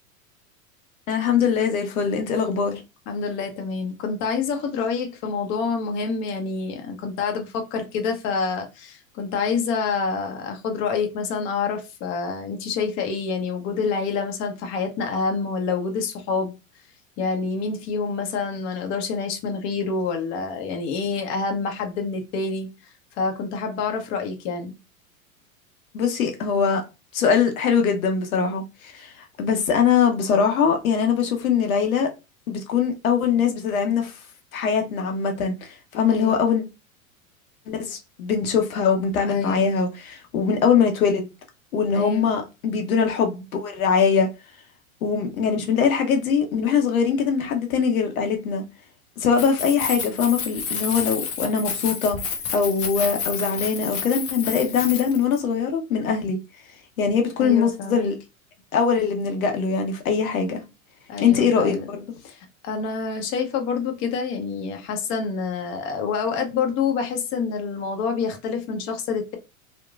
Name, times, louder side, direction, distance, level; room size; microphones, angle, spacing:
voice 1, 1.1-2.8 25.9-26.8 27.1-32.1 32.5-34.2 34.5-36.6 37.7-41.3 41.7-44.3 45.0-48.6 49.2-56.4 57.0-58.1 58.7-60.6 61.2-62.1, left 6 dB, 75° left, 0.7 m, -22 dB
voice 2, 3.1-16.5 17.2-22.7 23.2-24.8 36.0-36.4 39.3-39.7 41.9-42.3 57.4-58.1 61.1-61.9 62.2-69.4, left 5 dB, 40° left, 0.7 m, -27 dB
Keys jangling, 49.3-55.4, left 6 dB, 20° left, 0.3 m, -30 dB
2.9 x 2.1 x 2.3 m
hypercardioid pair, 100°, 42 cm